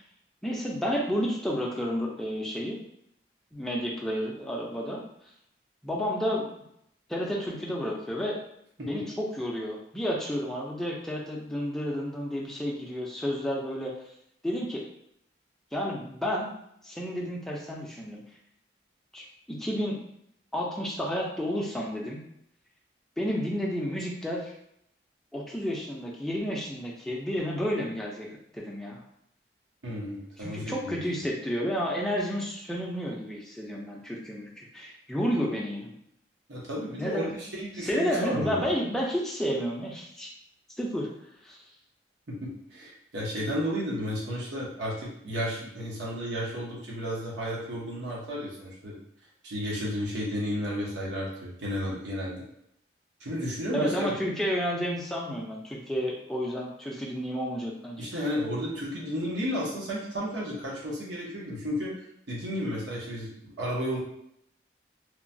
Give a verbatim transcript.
Neyse ben hep Bluetooth'ta bırakıyorum e, şeyi. Medya player arabada. Babam da T R T Türkü'de bırakıyor ve Hı beni hı. çok yoruyor. Bir açıyorum araba direkt T R T dın dı dın dın diye bir şey giriyor. Sözler böyle. Dedim ki yani ben senin dediğin tersten düşündüm. iki bin altmışta hayatta olursam dedim. Benim dinlediğim müzikler otuz yaşındaki, yirmi yaşındaki birine böyle mi gelecek dedim ya. Hımm. Sen Çünkü nasıl çok kötü hissediyorsun? hissettiriyor veya enerjimiz sönümlüyor gibi hissediyorum ben türkü mürkü. Yoruyor beni ya. Ya, tabii bir de orada Neden? şeyi Seni düşündüğün de mi? zaman Ben, oluyor. ben, ben hiç sevmiyorum ya hiç. Sıfır. Hı hı. Ya, şeyden dolayı dedim, hani, sonuçta artık yaş insanda yaş oldukça biraz da hayat yorgunluğu artar ya sonuçta. İşte, yaşadığı şey, deneyimler vesaire artıyor genel genelde. Şimdi düşünüyorum Evet mesela, ama Türkiye'ye yöneleceğimizi sanmıyorum ben. Türkiye o yüzden türkü dinleyeyim olmayacak bence. işte, hani, orada türkü dinleyeyim değil de aslında sanki tam tersi kaçması gerekiyor gibi. Çünkü dediğin gibi mesela, işte, biz araba yolu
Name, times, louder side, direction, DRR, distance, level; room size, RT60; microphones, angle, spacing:
voice 1, 0.4-2.8 3.5-5.0 5.8-6.5 7.1-8.4 8.8-13.9 14.4-14.8 15.7-16.5 16.8-18.2 19.1-20.0 20.5-22.2 23.2-24.5 25.3-28.3 28.5-29.0 30.4-35.9 37.0-37.3 37.8-40.3 40.8-41.1 41.4-41.6 53.7-58.3, equal, 5° left, -3 dB, 0.4 m, -31 dB
voice 2, 29.8-30.9 36.5-38.7 42.3-49.0 49.4-52.5 53.2-54.1 58.0-61.9 62.3-64.0, equal, 85° right, -5 dB, 0.8 m, -33 dB
3.0 x 2.1 x 2.6 m, 0.74 s
head